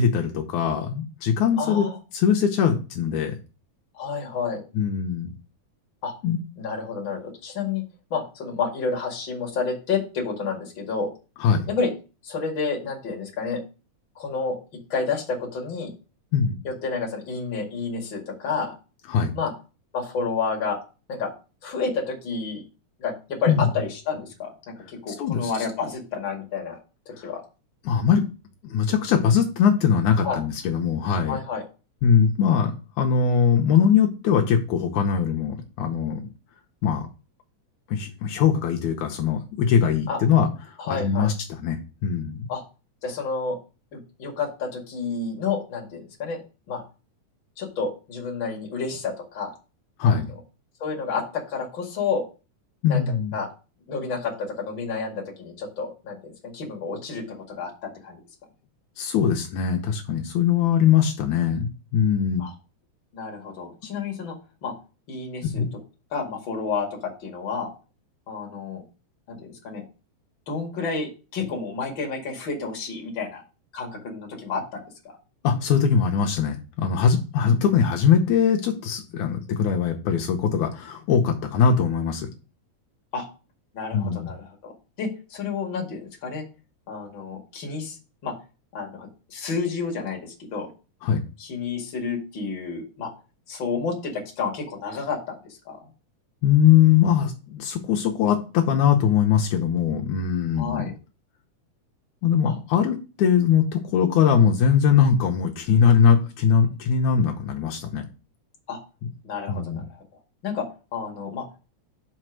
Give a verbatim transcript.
デジタルとか、時間つぶあ潰せちゃうっていうので、あ、はいはい。うん。あ、うん。なるほどなるほど。ちなみに、ま、その、ま、いろいろ発信もされてってことなんですけど、はい。やっぱりそれで、なんて言うんですかね、このいっかい出したことにうん。よって、なんかその、いいねいいね数とか、はい。まあ、ま、フォロワーが、なんか増えた時がやっぱりあったうん。りしたんですか？なんか結構そうこのあれがです。バズったなみたいな時は。まあ、あまり、むちゃくちゃバズったなっていうのはなかったんはですけども、はい。い。はいはい。うん、まあ、あの、ものによっては結構他のよりも、あの、まあ、ひ評価がいいというか、その、受けがいいっていうあ、のはありまはいはい。したね。うん。あ、じゃ、その、う良かった時の、なんて言うんですかね、ま、ちょっと自分なりに嬉しさとか、はい。あの、そういうのがあったからこそ、うなんか、ん。あ、伸びなかったとか伸び悩んだ時にちょっと、なんて言うんですかね、気分が落ちるってことがあったって感じですかね？そうですね、確かにそういうのはありましたね。うん。あ、なるほど。ちなみにその、ま、いいね数とか、ま、フォロワーとかっていうのは、あの、なんて言うんですかね、どんくらい、結構もう毎回毎回増えて欲しいみたいな感覚の時もあったんですか？あ、そういう時もありましたね。あの、はじは特に始めてちょっとすあのってくらいはやっぱりそういうことが多かったかなと思います。あ、なるほどなうん。るほど。で、それをなんて言うんですかね、あの、気にすま、あの、数字をじゃないですけど、はい。気にするっていう、ま、そう思ってた期間は結構長かったんですか？うーん、まあ、そこそこあったかなと思いますけども、うーん。はい。ま、でも、あ、ある程度のところからもう全然なんかもう気になれな気な気になんなくなりましたね。あ、なるほどなるうん。ほど。なんか、あの、ま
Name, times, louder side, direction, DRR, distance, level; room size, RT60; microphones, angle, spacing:
voice 1, 0.0-1.9 2.1-3.4 4.8-5.3 6.2-6.4 11.4-11.6 16.3-16.6 19.1-19.3 23.5-23.7 25.2-25.5 27.2-27.3 27.9-28.2 28.6-31.4 32.0-36.2 36.8-37.1 37.9-40.5 40.9-42.5 50.0-50.3 52.8-53.3 59.0-62.4 65.6-65.7 75.4-82.3 83.9-84.3 91.0-91.2 96.4-100.9 102.2-108.1 109.5-109.8, left 7 dB, 80° left, 2 dB, 2.3 m, -21 dB
voice 2, 1.6-2.0 3.9-4.6 6.0-6.1 6.6-7.8 8.1-11.1 11.7-11.9 12.2-13.6 14.2-15.9 16.6-18.8 19.3-19.5 19.9-20.8 21.1-21.3 21.6-22.6 23.0-26.8 27.1-27.4 30.2-30.4 31.3-31.6 40.1-40.2 40.8-41.3 42.5-42.6 43.0-43.6 43.9-46.4 46.7-46.8 47.6-49.5 50.0-50.2 50.8-52.2 52.9-53.0 53.3-53.5 53.9-58.2 62.4-62.5 63.1-64.4 64.6-64.7 65.1-65.7 66.1-67.7 68.3-68.8 69.3-69.8 70.5-73.4 73.7-74.8 83.1-83.3 83.7-86.4 86.9-88.0 88.2-88.3 88.7-90.7 91.4-93.1 93.5-95.9 100.6-100.9 102.4-102.5 108.7-108.8 109.2-109.8 110.4-110.7 110.9-111.5, left 4 dB, 45° left, 0 dB, 2.4 m, -30 dB
5.8 x 4.4 x 6.1 m, 0.33 s
omnidirectional pair, 3.5 m